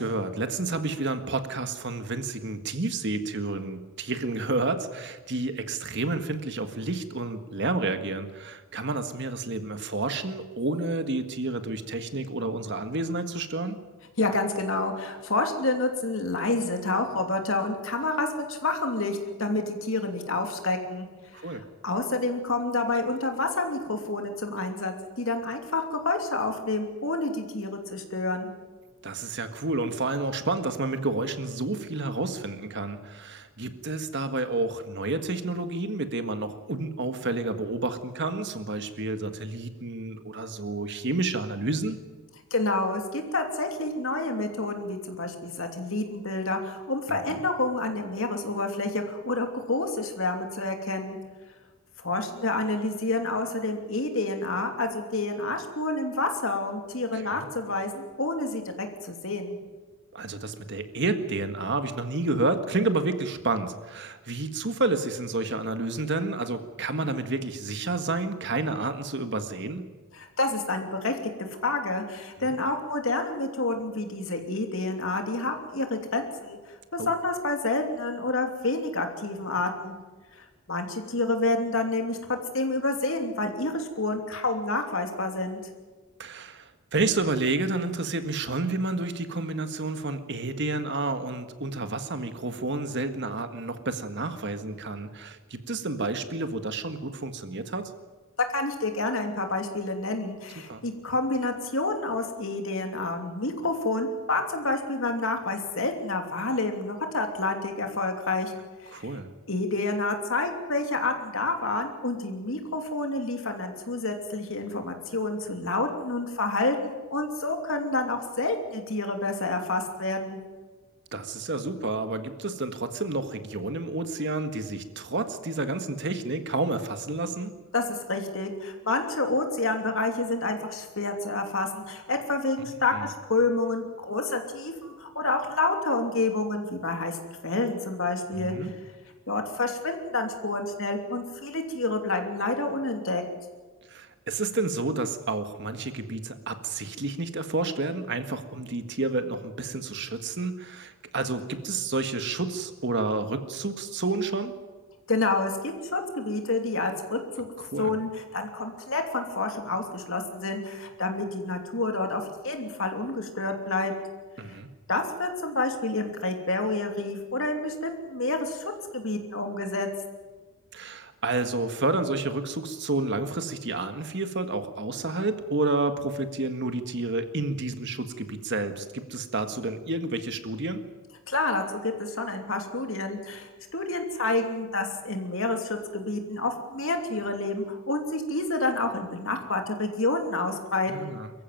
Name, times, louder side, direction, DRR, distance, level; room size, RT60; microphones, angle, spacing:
voice 1, 0.0-13.8 21.3-21.6 29.0-42.0 47.3-47.4 57.1-57.5 60.1-69.9 72.4-72.5 77.0-77.1 86.2-97.9 100.5-100.8 108.9-109.3 121.1-127.5 132.6-133.1 138.3-138.7 143.9-154.5 157.6-157.9 164.4-164.7 170.7-180.8 190.9-191.3, right 3 dB, 60° right, 9 dB, 1.7 m, -30 dB
voice 2, 14.2-21.1 21.4-21.5 21.8-28.5 42.5-51.2 52.0-59.6 70.1-76.6 76.9-79.9 80.3-85.6 98.5-108.5 108.8-109.1 109.5-120.4 127.7-137.2 137.4-138.7 139.3-143.2 155.1-157.5 157.8-163.9 164.9-168.6 168.9-169.9 181.3-191.1, left 2 dB, 70° left, 5 dB, 3.0 m, -28 dB
23.5 x 15.0 x 9.3 m, 1.3 s
head